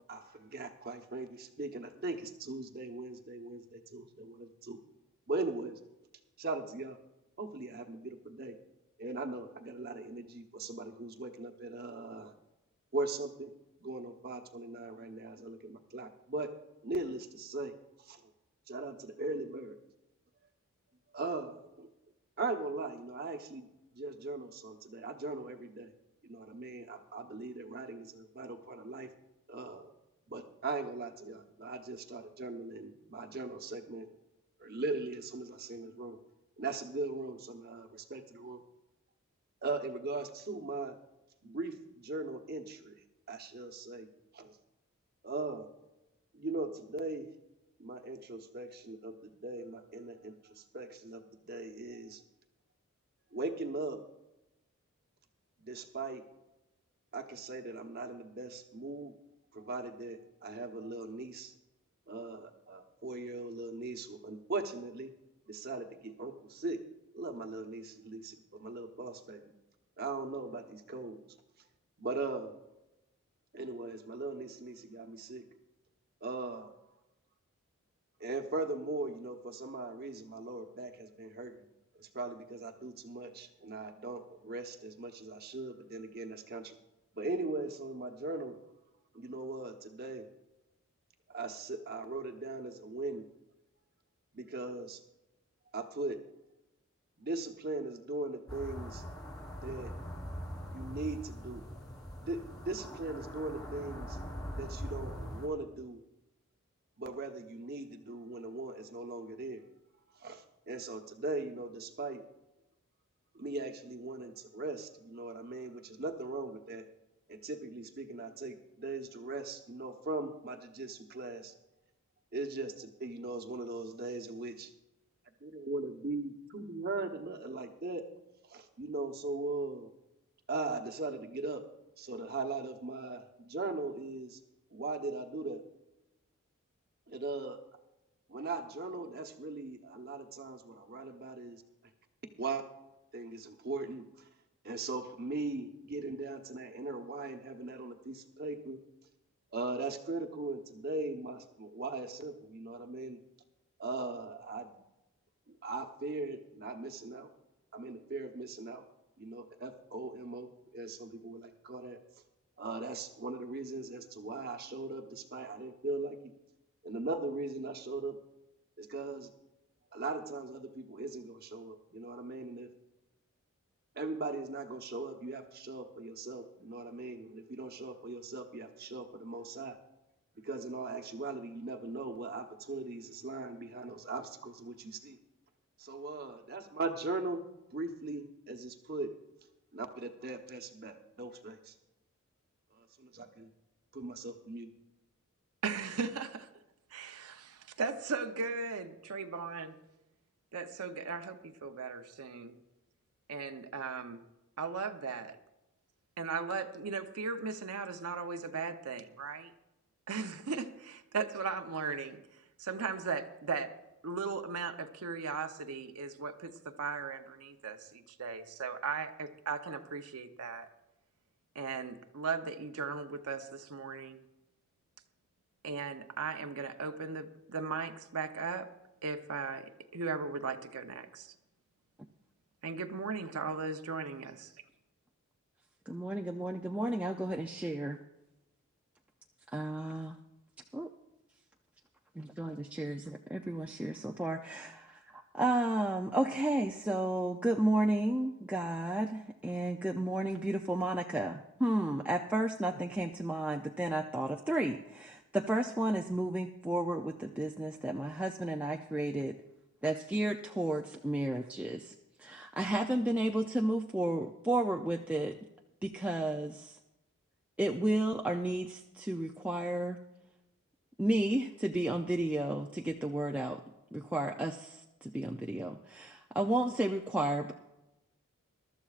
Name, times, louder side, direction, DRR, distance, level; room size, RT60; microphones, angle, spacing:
voice 1, 0.0-4.8 5.3-5.8 6.4-7.0 7.4-8.6 9.0-12.3 12.9-13.5 13.8-16.5 16.8-17.7 18.0-18.2 18.7-19.8 21.1-21.9 22.4-23.7 23.9-25.9 26.2-29.1 29.5-29.9 30.3-34.1 34.6-36.2 36.6-38.6 39.6-40.9 41.4-43.0 43.3-44.1 44.3-44.6 45.2-45.7 46.3-47.3 47.8-52.2 53.3-54.0 55.6-56.2 57.1-59.1 59.5-61.5 62.1-65.1 65.5-66.8 67.1-69.5 70.0-71.3 72.0-72.5 73.5-75.5 76.2-76.7 78.2-81.7 81.9-86.7 87.1-88.6 89.1-90.2 91.3-93.2 94.3-95.0 95.7-96.2 97.2-99.0 99.6-99.9 100.7-101.6 102.2-104.2 104.5-106.0 107.0-109.6 110.1-112.2 113.3-116.9 117.3-121.5 122.3-124.7 125.4-128.0 128.5-129.9 130.5-131.6 132.0-134.4 134.7-135.6 137.1-137.6 138.3-141.6 142.4-142.6 143.1-144.3 144.6-148.8 149.5-153.2 153.8-154.8 155.5-157.3 157.7-158.8 159.2-162.0 162.6-166.3 166.8-168.1 168.8-169.3 169.9-172.7 173.9-179.8 180.4-185.2 185.8-187.4 187.7-189.1 189.7-191.8 192.7-193.5 193.9-194.7, right 3 dB, 45° right, 5 dB, 1.0 m, -39 dB
sound 1, 98.5-105.5, equal, 20° left, 3.4 m, -42 dB
voice 2, 195.6-196.5 196.9-199.8 200.5-202.6 203.3-204.2 204.6-205.4 206.2-209.5 210.1-212.2 212.6-220.7 221.5-224.2 225.6-228.7 229.0-231.3 232.6-234.5, right 5 dB, 85° right, 7 dB, 0.7 m, -37 dB
voice 3, 235.9-238.0 239.5-240.2 240.7-240.9 242.2-259.3 259.8-261.9 262.2-265.3 265.8-266.8 267.6-270.0 271.0-273.6 273.9-277.5, right 1 dB, 5° right, 1 dB, 0.4 m, -32 dB
21.5 x 12.5 x 2.4 m, 0.95 s
head